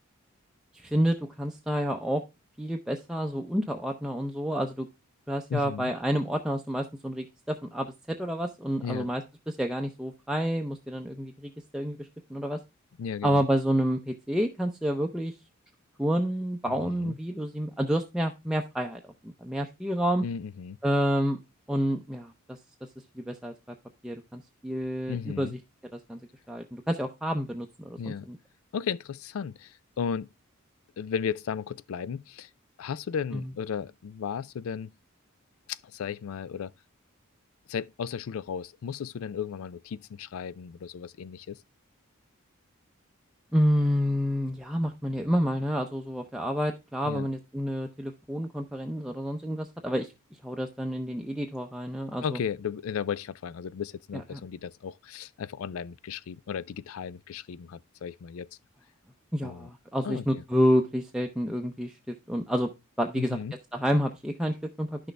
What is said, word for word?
Ich finde, du kannst da ja auch viel besser so Unterordner und so also, du du hast ja Mhm. bei einem Ordner hast du meistens so 'n Register von A bis Z oder was und also, Ja. meistens bist du ja gar nicht so frei, musst dir dann irgendwie die Register irgendwie beschriften oder was. Ja, Aber genau. bei so 'nem P C kannst du ja wirklich Strukturen bauen, Mhm. wie du sie also, du hast mehr mehr Freiheit auf jeden Fall, mehr Spielraum. Hm, mhm. Ähm, und ja, das das ist viel besser als bei Papier. Du kannst viel Mhm. übersichtlicher das Ganze gestalten. Du kannst ja auch Farben benutzen oder sonst Ja. irgendwas. Okay, interessant. Und wenn wir jetzt da mal kurz bleiben, hast du denn Mhm. oder warst du denn, sage ich mal oder seit aus der Schule raus, musstest du denn irgendwann mal Notizen schreiben oder so was Ähnliches? Hm, ja, macht man ja immer mal, ne? Also, so auf der Arbeit, klar, wenn Ja. man jetzt 'ne Telefonkonferenz oder sonst irgendwas hat, aber ich ich haue das dann in den Editor rein, ne? Also Okay, du äh, da wollte ich grad fragen. Also, du bist jetzt 'ne Ja, ja. Person, die das auch einfach online mitgeschrieben oder digital mitgeschrieben hat, sage ich mal jetzt. Und Ja, also, ah, ich okay. nutze wirklich selten irgendwie Stift und also, wa wie gesagt, Mhm. jetzt daheim habe ich eh keinen Stift und Papier.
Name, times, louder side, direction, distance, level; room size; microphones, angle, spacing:
voice 1, 0.7-2.2 2.6-4.9 5.3-12.6 13.2-15.3 16.0-20.2 20.8-21.4 21.7-22.6 23.2-23.8 24.0-25.5 25.9-26.2 26.5-28.4 33.3-33.5 43.5-50.1 50.4-52.4 54.1-54.2 59.3-62.7 63.0-63.4 63.7-65.1, equal, 5° right, 0.6 m, -29 dB
voice 2, 5.5-5.9 8.8-9.1 13.0-13.5 16.8-17.2 20.2-20.8 25.1-25.6 28.0-28.3 28.7-30.3 31.0-32.5 32.8-34.9 35.7-36.7 37.7-41.6 47.0-47.3 52.2-58.5 59.4-59.7 60.0-60.4 63.1-63.6, left 7 dB, 80° left, 0.4 m, -35 dB
10.5 x 6.3 x 3.3 m
head